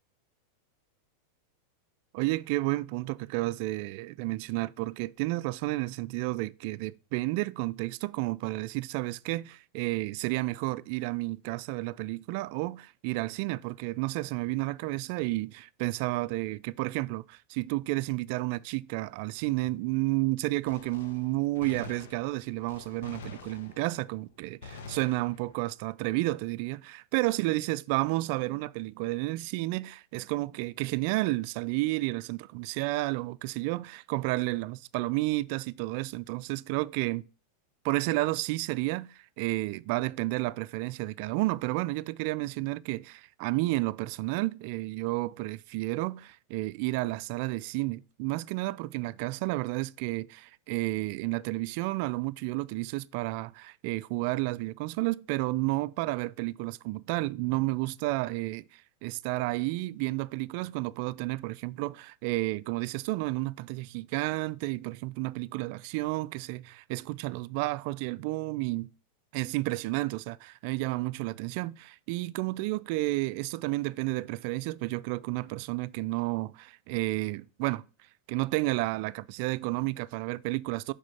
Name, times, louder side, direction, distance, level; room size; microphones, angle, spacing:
voice 1, 2.1-37.3 37.8-68.9 69.3-77.8 78.3-80.9, right 20 dB, 55° right, 0.3 m, -31 dB
Gunshot gunfire, 20.7-24.2 24.6-25.7, left 4 dB, 80° left, 0.9 m, -47 dB
5.1 x 4.2 x 5.7 m
supercardioid pair, 125°, 0 cm